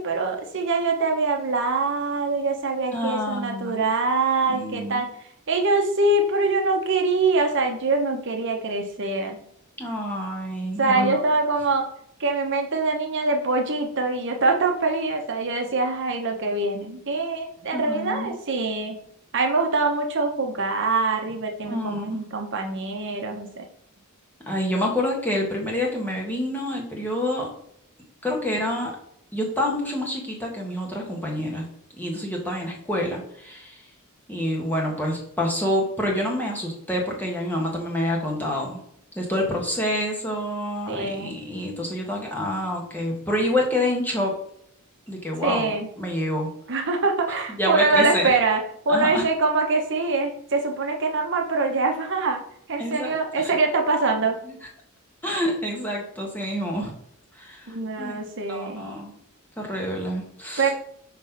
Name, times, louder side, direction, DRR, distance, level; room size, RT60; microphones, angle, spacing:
voice 1, 0.0-5.1 5.5-9.4 10.8-11.9 12.2-19.0 19.3-23.6 40.9-41.4 45.4-45.9 46.7-52.4 52.7-54.4 57.7-58.9 60.6-60.7, right 3 dB, 60° right, 3 dB, 0.9 m, -24 dB
voice 2, 2.9-3.8 4.5-5.0 9.8-11.2 17.7-18.3 21.6-22.2 24.5-27.5 28.2-28.9 29.3-31.6 31.9-33.8 34.3-38.8 39.2-44.3 45.1-46.5 47.6-48.3 48.9-49.2 52.8-53.2 54.4-54.6 55.2-56.9 57.4-58.1 58.5-59.1 59.6-60.7, left 1 dB, 10° left, -1 dB, 1.2 m, -27 dB
5.5 x 3.2 x 5.6 m, 0.70 s
head